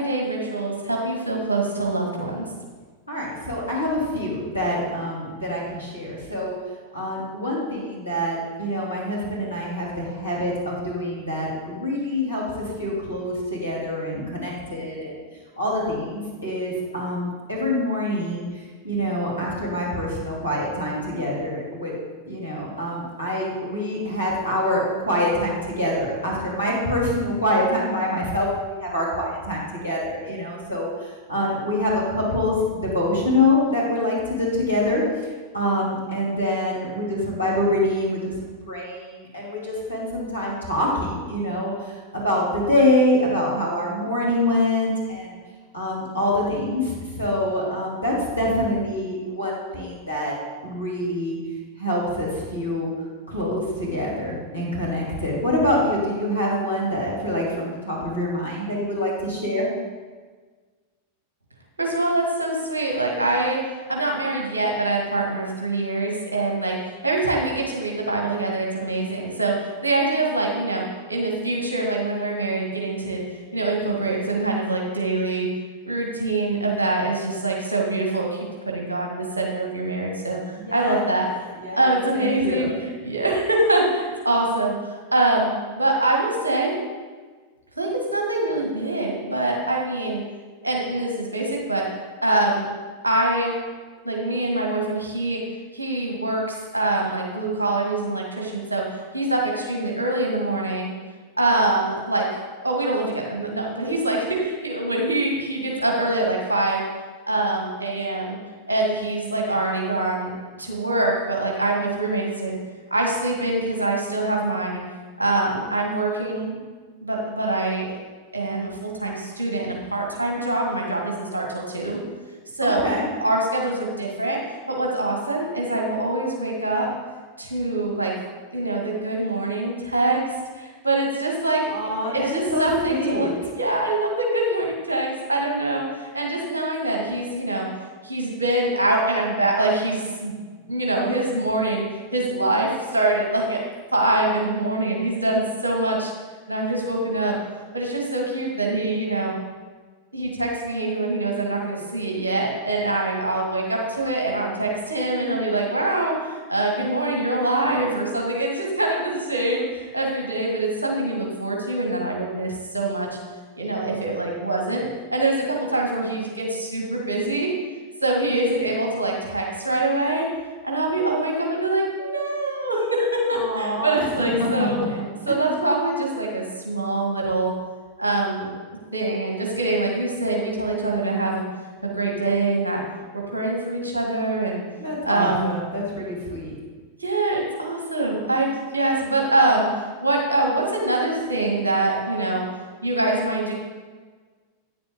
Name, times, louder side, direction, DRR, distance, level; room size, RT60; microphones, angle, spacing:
voice 1, 0.0-2.5 61.8-63.6 63.9-66.8 67.0-73.2 73.5-75.5 75.8-80.4 80.7-81.2 81.6-82.7 83.0-84.7 85.1-86.8 87.8-90.2 90.6-91.8 92.2-92.7 93.0-93.6 94.0-95.4 95.7-98.8 99.1-100.9 101.4-102.3 102.6-106.8 107.3-108.4 108.7-110.3 110.6-112.6 112.9-114.8 115.2-116.6 117.0-117.9 118.3-122.0 122.6-122.9 123.2-124.4 124.7-126.9 127.4-128.1 128.5-130.2 130.5-131.6 132.0-137.7 138.0-140.3 140.7-141.8 142.1-143.6 143.9-146.1 146.5-147.4 147.7-149.3 150.1-163.1 163.5-167.5 168.0-170.3 170.6-174.8 175.3-177.5 178.0-178.5 178.9-181.4 181.8-182.8 183.1-184.6 185.0-185.5 187.0-189.7 190.0-192.4 192.8-193.5, right 2 dB, 80° right, -1 dB, 1.7 m, -24 dB
voice 2, 3.1-6.6 6.9-15.2 15.6-21.9 22.2-45.4 45.7-50.3 50.6-51.4 51.8-52.9 53.3-59.7 80.5-81.2 81.6-82.8 122.6-123.0 131.7-133.3 173.3-175.6 184.8-186.6, left 1 dB, 85° left, -4 dB, 2.6 m, -25 dB
9.5 x 7.0 x 3.6 m, 1.4 s
figure-of-eight pair, 90°, 0 cm